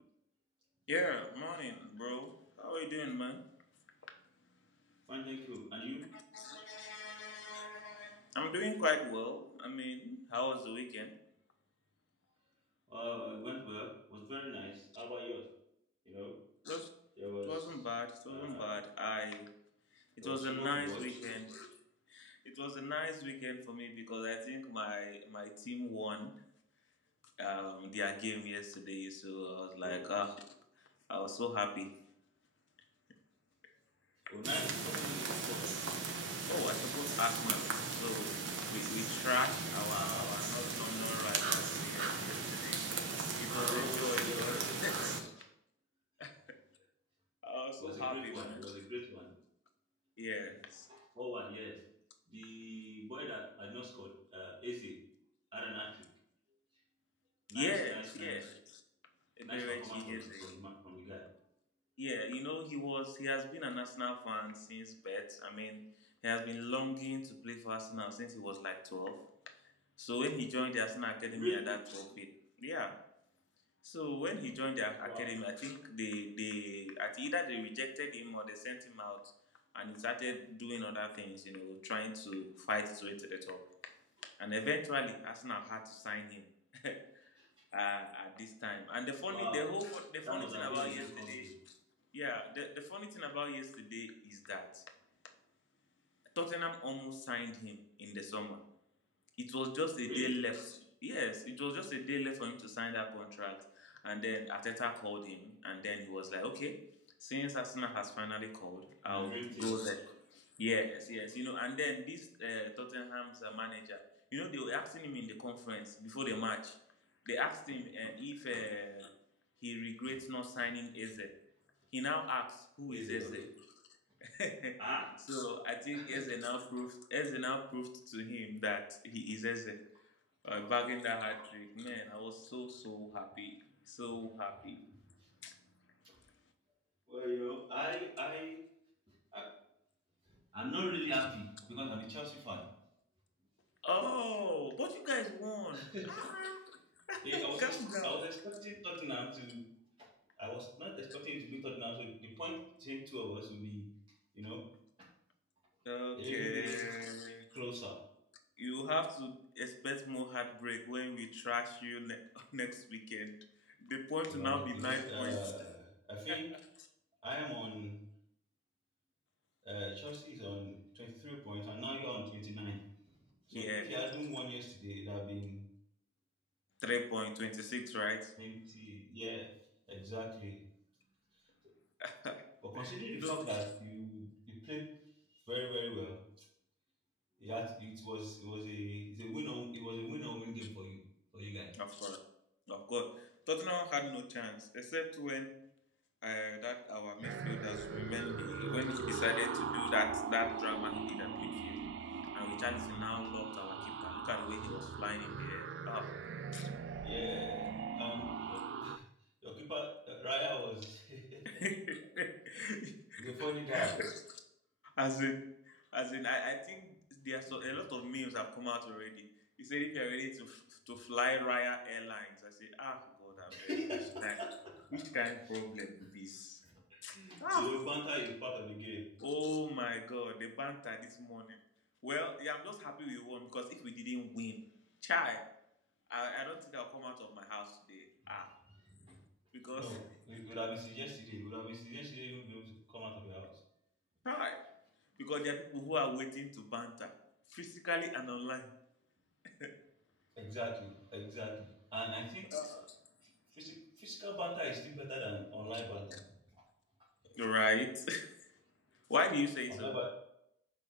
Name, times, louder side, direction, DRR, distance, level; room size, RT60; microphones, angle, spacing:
voice 1, 0.9-3.4 6.1-11.1 16.6-16.9 17.5-19.5 20.2-21.7 22.1-26.3 27.4-30.3 31.1-31.9 36.5-38.3 38.7-42.9 43.4-45.4 46.2-46.3 47.4-48.7 50.2-50.9 57.5-58.8 59.4-60.6 62.0-65.8 66.2-69.1 70.0-72.3 72.6-73.0 73.8-79.2 79.7-83.6 84.4-86.4 86.8-86.9 87.7-91.5 92.1-94.8 96.4-98.6 99.4-106.7 107.2-114.0 114.3-116.8 117.3-119.1 119.6-121.3 121.9-123.4 124.2-124.7 125.3-129.7 130.4-133.5 133.9-134.8 135.4-135.5 143.8-146.6 147.1-148.1 155.8-157.4 158.6-163.3 163.8-165.4 166.3-166.4 173.5-174.0 176.8-178.3 182.0-182.4 182.8-182.9 183.2-183.4 191.8-192.2 192.7-195.5 196.2-201.8 202.3-206.1 206.5-206.7 208.5-208.6 211.4-213.2 213.7-214.1 215.0-219.2 219.6-223.7 224.2-224.4 224.9-226.6 227.0-227.7 229.2-231.6 232.0-234.6 235.0-235.4 236.1-238.5 239.5-240.0 244.2-244.6 245.2-247.1 247.5-248.7 249.6-249.7 252.5-253.0 257.3-258.3 259.1-259.9, left 3 dB, 90° left, 6 dB, 1.0 m, -39 dB
voice 2, 5.1-6.1 7.0-7.2 12.9-15.5 16.1-16.3 17.2-17.8 18.3-18.8 20.2-21.2 29.8-30.0 34.3-35.7 39.9-40.5 43.6-45.5 47.8-49.3 50.4-50.5 50.9-51.8 52.3-55.0 55.5-56.0 57.5-58.4 59.4-61.3 71.3-71.7 75.0-75.3 89.3-89.6 90.3-91.5 100.0-100.3 109.1-109.7 118.5-118.6 120.1-120.2 122.9-123.5 124.8-125.1 125.9-126.4 130.5-130.7 136.0-136.2 137.1-138.6 139.1-139.5 140.5-142.7 145.7-146.3 147.2-149.6 150.0-150.1 150.4-153.9 154.3-154.6 155.0-155.1 156.2-157.0 157.5-158.0 164.3-166.5 167.2-168.0 169.6-172.8 173.5-175.6 178.4-179.5 179.9-180.6 182.6-184.9 185.5-186.5 187.4-191.0 191.3-191.7 207.0-208.5 208.8-209.0 209.4-211.6 212.5-212.7 213.2-214.0 223.5-225.0 226.7-229.0 238.7-238.8 239.0-239.2 239.8-240.0 240.3-243.5 250.4-252.5 253.5-256.2 259.7-260.1, left 1 dB, 30° right, -3 dB, 2.2 m, -43 dB
sound 1, 34.4-45.2, right 4 dB, 90° right, 1.0 m, -38 dB
sound 2, 197.2-209.0, right 6 dB, 70° right, 0.3 m, -41 dB
6.8 x 5.2 x 5.0 m, 0.74 s
head